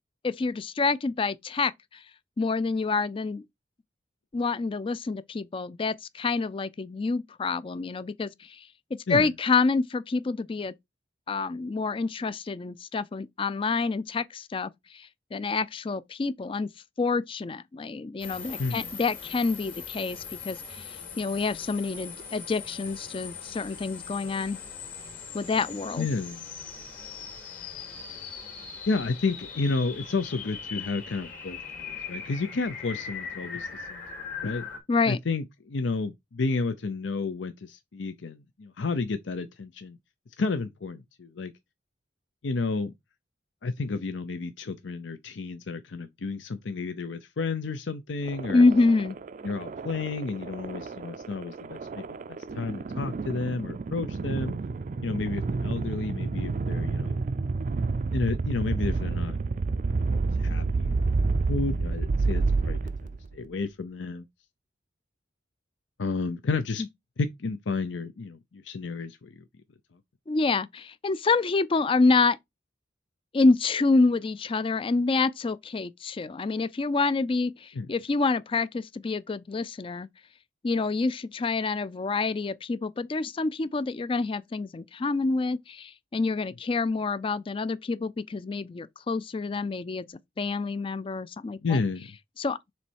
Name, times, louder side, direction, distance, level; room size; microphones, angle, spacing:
voice 1, 0.2-1.7 2.4-3.4 4.3-8.6 8.9-10.7 11.3-16.7 17.0-24.6 25.3-26.1 34.9-35.2 48.5-49.2 70.3-72.4 73.3-80.1 80.6-90.0 90.4-91.8 92.4-92.6, left 3 dB, 30° left, 0.4 m, -27 dB
sound 1, 18.2-34.8, left 6 dB, 50° left, 2.7 m, -40 dB
voice 2, 18.6-18.9 26.0-26.4 28.9-34.6 35.1-40.0 40.4-41.5 42.4-42.9 43.6-48.6 49.4-54.5 55.0-57.2 58.1-59.4 60.0-61.0 61.5-62.9 63.3-64.2 66.0-66.8 67.2-69.4 77.7-77.9 91.6-92.1, left 3 dB, 85° left, 0.6 m, -31 dB
sound 2, 48.3-63.4, right 3 dB, 45° right, 0.4 m, -29 dB
7.0 x 3.2 x 4.5 m
head